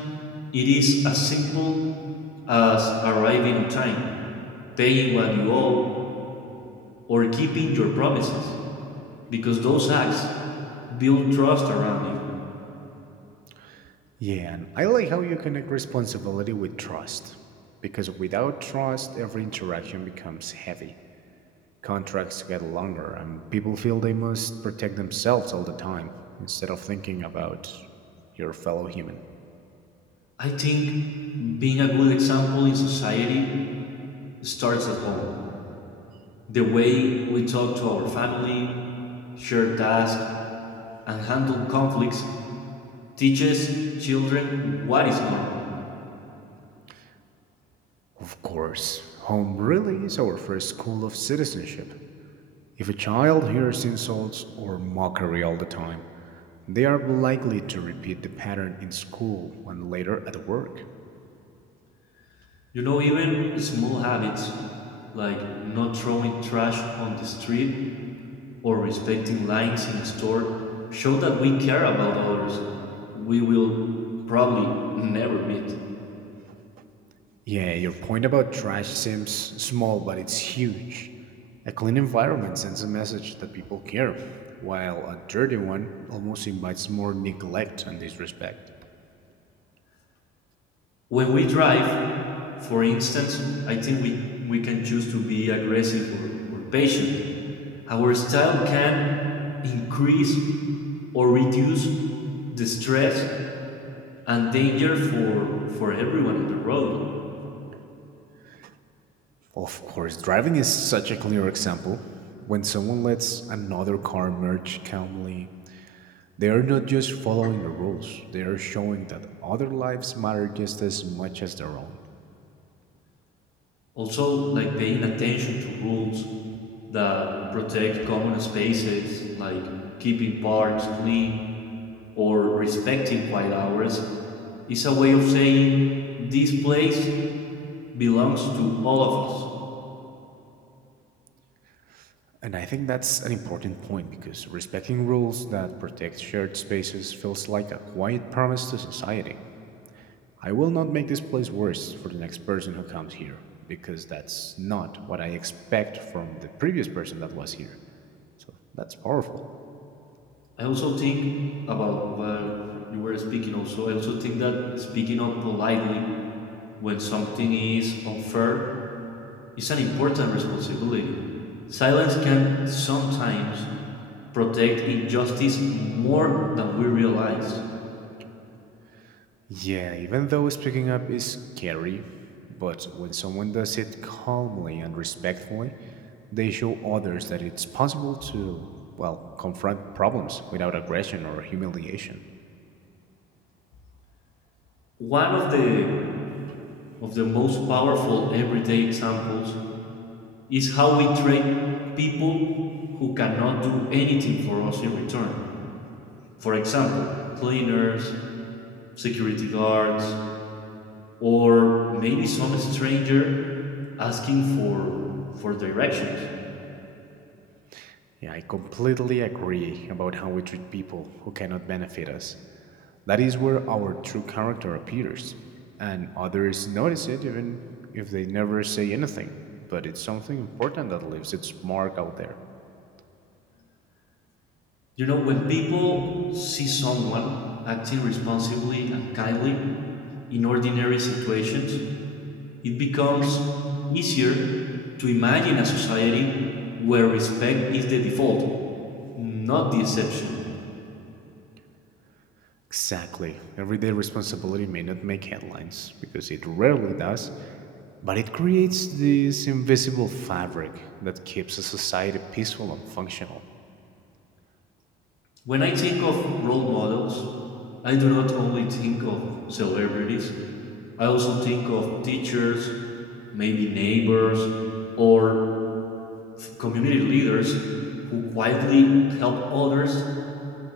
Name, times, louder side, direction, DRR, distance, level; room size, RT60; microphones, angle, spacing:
voice 1, 0.5-1.8 2.5-4.1 4.8-5.9 7.1-8.5 9.3-10.3 10.9-12.2 30.4-30.9 31.4-33.5 34.4-35.3 36.5-38.7 39.4-40.2 41.1-42.2 43.2-43.7 44.0-45.6 62.7-64.5 65.1-67.7 68.6-70.5 70.9-72.6 73.1-73.8 74.3-75.6 91.1-91.9 92.6-97.2 97.9-99.1 99.6-100.4 101.1-101.9 102.5-103.3 104.3-107.0 124.0-126.2 126.9-129.7 130.0-131.4 132.2-134.0 134.7-135.8 136.2-137.1 137.9-139.5 160.6-161.3 161.7-162.5 162.9-166.1 166.8-168.6 169.6-171.2 171.7-173.7 174.3-177.6 195.0-196.0 197.0-199.6 200.5-201.5 202.0-202.4 203.0-205.4 206.4-208.1 209.0-210.2 211.2-213.3 214.0-215.0 215.4-216.3 235.0-236.0 236.3-237.4 237.6-239.6 240.3-241.8 242.6-243.4 243.9-244.5 245.0-246.3 246.8-248.4 249.2-250.4 265.5-267.3 267.8-270.3 271.0-272.7 273.3-274.5 275.0-275.5 276.4-277.6 278.1-280.0, left 4 dB, 75° left, 3 dB, 1.1 m, -23 dB
voice 2, 14.2-17.4 17.8-20.9 21.8-26.1 26.4-27.9 28.4-29.2 46.9-47.0 48.2-51.8 52.8-56.0 56.7-60.8 77.5-81.1 81.7-84.3 84.6-88.5 108.4-108.7 109.5-112.0 112.4-121.9 141.9-142.1 142.4-149.4 150.0-150.1 150.4-153.4 153.7-157.8 158.8-159.4 179.5-182.0 182.6-185.7 186.3-188.7 189.0-192.2 217.7-218.0 218.2-222.3 223.1-225.3 225.8-227.6 227.9-229.3 229.7-232.4 252.7-257.6 258.0-263.4, right 11 dB, 60° right, 13 dB, 0.4 m, -27 dB
16.0 x 6.8 x 3.1 m, 3.0 s
cardioid pair, 110°, 17 cm